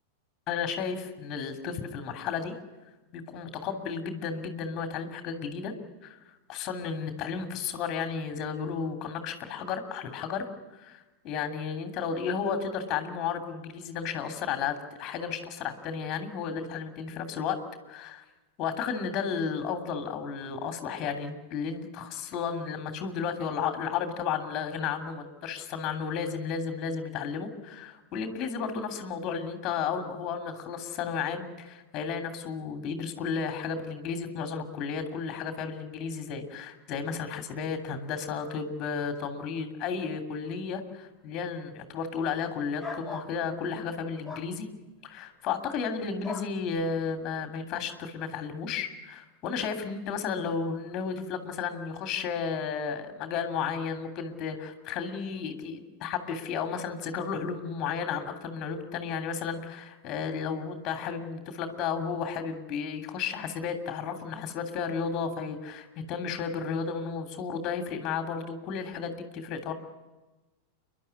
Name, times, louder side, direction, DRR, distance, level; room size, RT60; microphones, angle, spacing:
voice 1, 0.5-2.5 3.1-5.7 6.0-6.2 6.5-10.5 10.8-17.6 17.9-18.2 18.6-44.7 45.0-69.7, left 6 dB, 35° left, 7 dB, 2.9 m, -33 dB
sound 1, 42.8-43.3 44.2-44.5 46.2-46.5, left 4 dB, 5° left, 2.0 m, -38 dB
29.0 x 11.5 x 9.8 m, 1.2 s
figure-of-eight pair, 90°, 0 cm